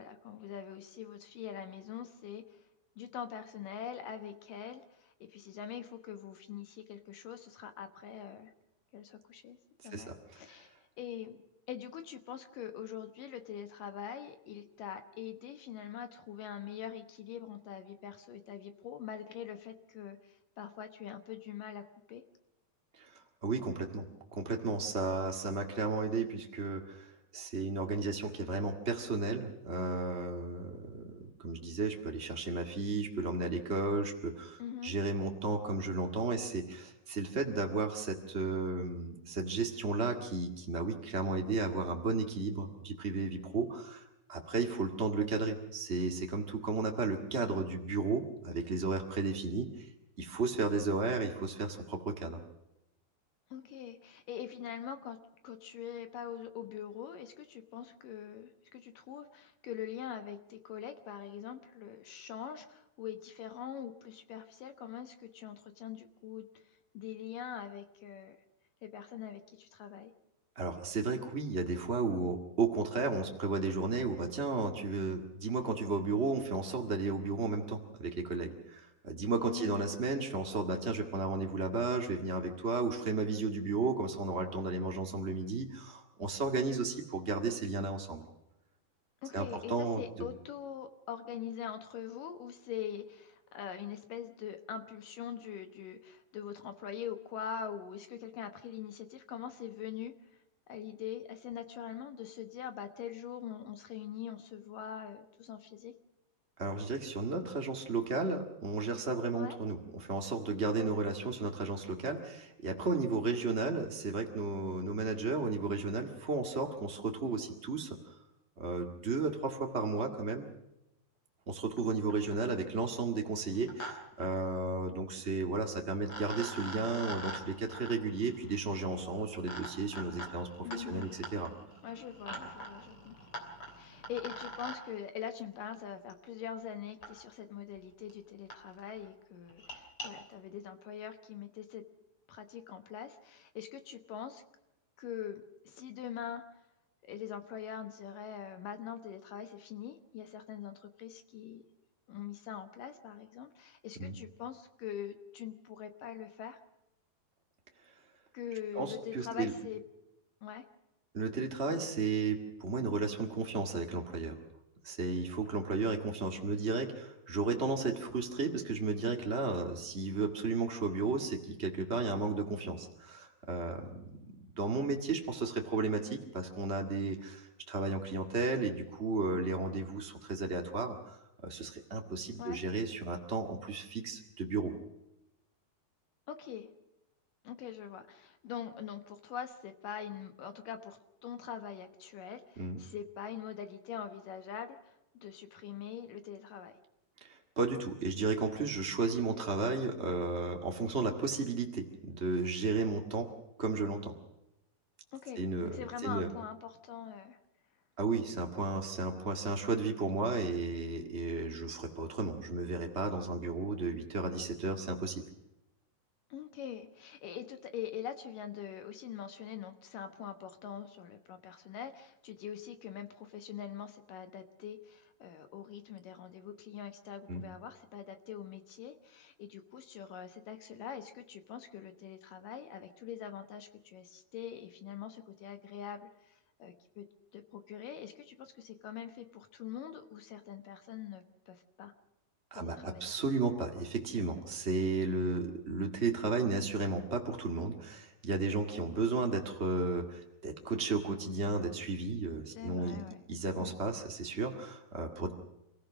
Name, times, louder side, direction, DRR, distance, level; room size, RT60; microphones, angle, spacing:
voice 1, 0.0-2.6 3.0-8.5 8.9-9.6 9.8-11.4 11.7-22.2 34.6-35.0 53.5-55.2 55.4-66.5 66.9-68.4 68.8-70.1 79.5-79.9 89.2-100.2 100.7-105.9 109.3-109.6 130.6-131.2 131.8-133.3 133.7-141.9 142.3-144.4 145.0-146.4 147.0-151.6 152.1-156.6 158.3-159.8 160.4-160.7 161.7-161.9 182.4-182.6 186.3-186.7 187.4-196.7 205.1-207.4 216.3-237.1 237.3-241.9 242.6-243.1 252.6-253.2 253.6-253.7, left 9 dB, 65° left, 8 dB, 2.5 m, -43 dB
voice 2, 9.9-10.6 23.0-24.1 24.3-44.0 44.3-49.9 50.2-52.4 70.5-88.2 89.3-90.3 106.6-118.2 118.6-120.5 121.5-131.5 154.0-154.2 158.7-159.5 161.1-164.4 164.8-174.2 174.5-181.2 181.4-184.7 192.6-192.8 197.2-203.3 203.6-204.1 205.4-206.3 208.0-215.3 227.3-227.4 242.5-253.0 253.3-255.3, right 3 dB, 75° right, 3 dB, 0.6 m, -34 dB
sound 1, 121.8-121.9 122.1-122.6 123.4-123.9 124.2-124.3 125.6-125.7 126.1-134.8 136.1-136.2 137.0-137.1 137.8-137.9 138.1-138.2 138.5-138.6 138.9-139.1 139.5-140.1, equal, 35° left, 3.7 m, -45 dB
27.0 x 17.0 x 6.3 m, 0.91 s
omnidirectional pair, 4.7 m